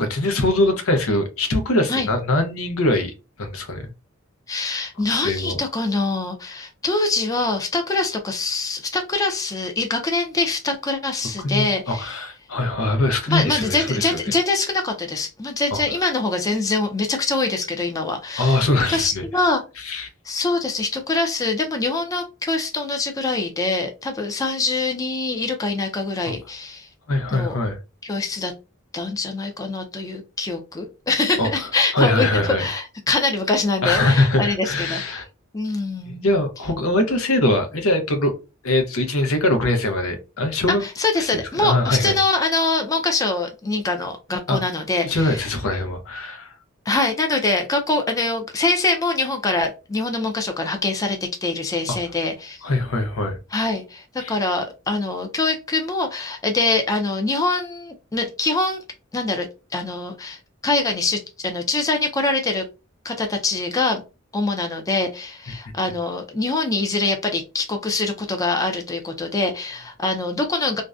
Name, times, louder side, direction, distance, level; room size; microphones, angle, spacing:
voice 1, 0.0-3.1 3.4-3.9 5.1-5.6 11.4-14.2 15.7-15.8 18.4-19.2 19.8-20.1 26.3-26.4 27.1-27.8 31.4-31.7 31.9-32.7 33.8-35.2 36.1-38.3 38.6-40.8 41.2-42.2 44.5-44.6 45.0-46.5 51.9-52.0 52.6-53.4 54.2-54.3, left 2 dB, 90° left, 0.6 m, -22 dB
voice 2, 4.5-12.2 13.3-19.6 20.3-26.9 27.3-27.6 28.0-28.5 28.9-32.3 32.6-35.2 35.5-36.2 40.8-45.5 46.9-52.6 53.5-58.8 59.1-59.5 59.7-62.6 63.0-64.0 64.3-70.8, left 3 dB, 15° left, 0.4 m, -24 dB
2.6 x 2.1 x 2.3 m
head